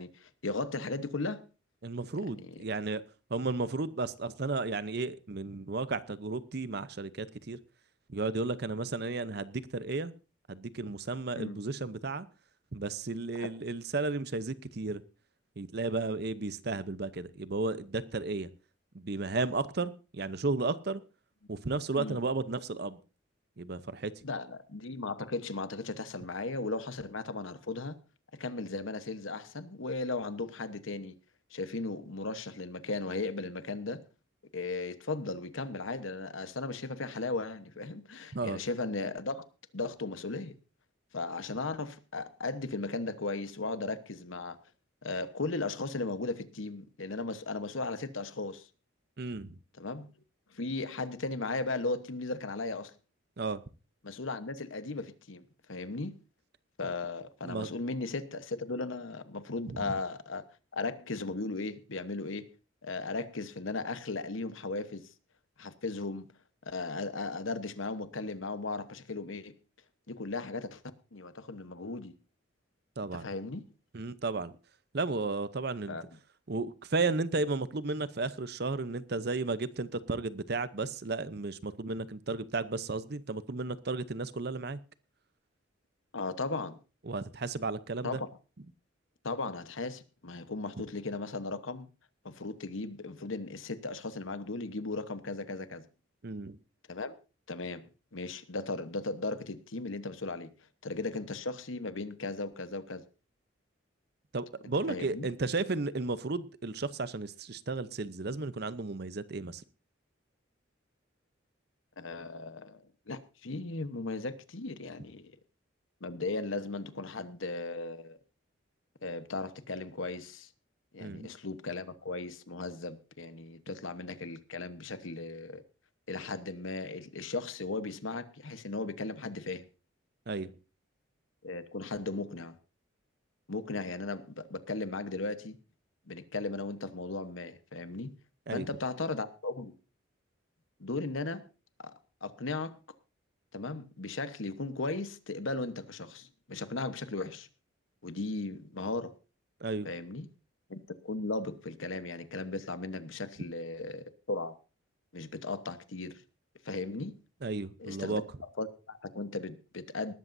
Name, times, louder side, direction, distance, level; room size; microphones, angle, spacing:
voice 1, 0.0-1.5 2.3-2.6 11.3-11.6 13.4-13.5 21.9-22.2 24.2-28.0 28.4-31.1 31.5-34.0 34.5-39.4 39.7-40.6 41.1-44.6 45.0-48.7 49.8-50.1 50.5-52.9 54.0-55.4 55.7-56.2 56.8-60.4 60.7-62.5 62.8-65.1 65.6-66.3 66.6-69.5 70.1-70.8 71.1-72.1 73.1-73.7 75.9-76.1 86.1-86.8 88.0-88.3 89.2-91.9 92.2-95.8 96.9-97.2 97.5-100.5 100.8-103.0 104.9-105.3 112.0-115.3 116.0-118.2 119.0-120.5 120.9-125.6 126.1-129.6 131.4-132.6 133.5-135.6 136.1-138.1 138.5-139.7 140.8-141.4 141.8-141.9 142.2-142.8 143.5-147.5 148.0-149.1 149.8-150.3 150.7-154.5 155.1-156.2 156.6-157.2 157.8-158.2 158.6-160.1, left 3 dB, 80° left, 1.1 m, -36 dB
voice 2, 1.8-3.0 3.3-7.6 8.1-10.1 10.5-12.3 12.7-15.0 15.6-18.5 18.9-21.0 21.5-23.0 23.6-24.1 38.3-38.6 49.2-49.5 53.4-53.6 57.4-57.7 59.7-59.9 73.0-73.3 73.9-74.5 74.9-76.0 76.5-84.8 87.1-88.2 96.2-96.6 104.3-109.6 121.0-121.3 130.3-130.5 138.5-138.7 149.6-149.9 157.4-158.2, right 3 dB, 50° right, 0.7 m, -33 dB
19.0 x 13.5 x 2.7 m
head